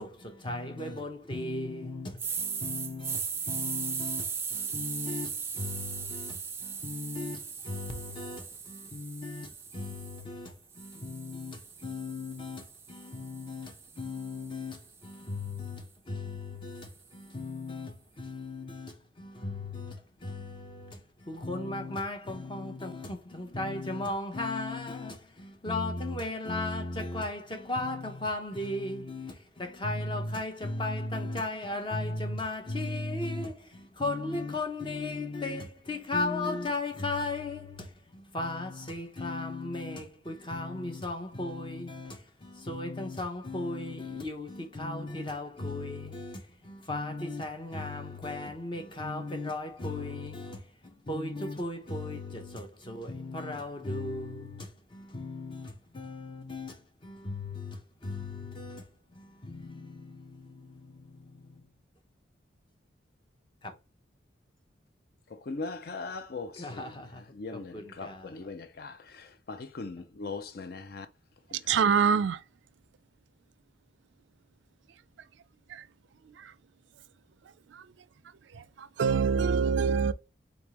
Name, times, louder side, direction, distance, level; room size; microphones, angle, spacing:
voice 1, 0.0-61.7 63.6-63.7 66.6-68.5, left 2 dB, 25° left, 0.8 m, -36 dB
sound 1, 2.2-10.2 10.7-14.9, right 6 dB, 15° right, 0.5 m, -38 dB
voice 2, 65.5-66.8 67.4-68.9 69.5-71.1, left 3 dB, 50° left, 0.5 m, -39 dB
voice 3, 71.7-72.4 75.7-75.8 78.8-80.1, right 6 dB, 70° right, 0.4 m, -25 dB
4.0 x 3.5 x 2.9 m
head